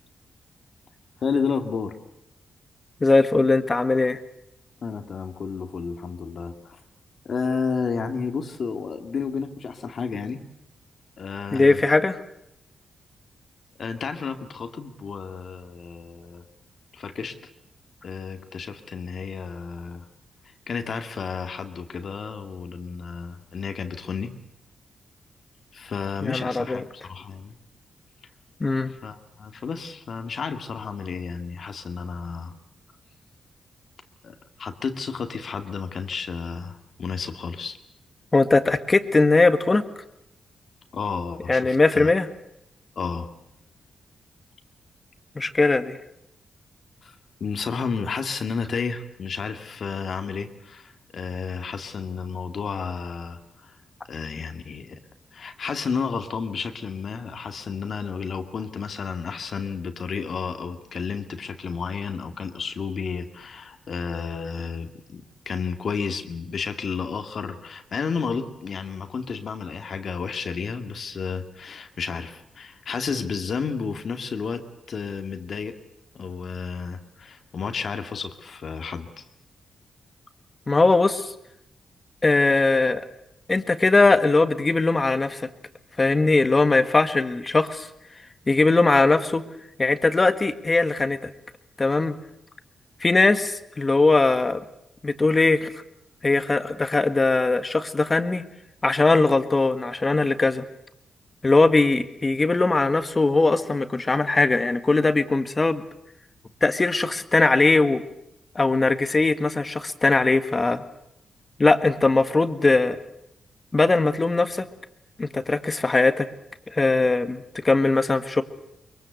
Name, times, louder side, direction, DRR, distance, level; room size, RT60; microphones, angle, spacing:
voice 1, 1.2-1.9 4.8-6.8 7.3-10.4 11.2-11.8 13.8-16.4 16.9-17.3 18.0-20.1 20.7-24.3 25.7-26.8 27.1-27.5 28.9-32.5 34.2-37.8 40.9-42.1 43.0-43.3 47.0-47.1 47.4-53.8 54.1-55.0 55.3-74.6 74.9-75.8 76.1-79.2, left 5 dB, 60° left, 6 dB, 2.3 m, -31 dB
voice 2, 3.0-4.2 11.5-12.2 26.2-26.8 28.6-28.9 38.3-39.9 41.5-42.3 45.4-46.0 80.7-81.3 82.2-83.1 83.5-85.5 86.0-87.9 88.5-89.4 89.8-91.3 91.8-92.2 93.0-94.6 95.0-95.7 96.2-98.4 98.8-100.6 101.4-105.8 106.6-108.0 108.6-110.8 111.6-113.0 113.7-114.7 115.2-116.3 116.7-118.4, left 3 dB, 30° left, 10 dB, 1.7 m, -20 dB
23.0 x 23.0 x 8.0 m, 0.81 s
cardioid pair, 90°, 0 cm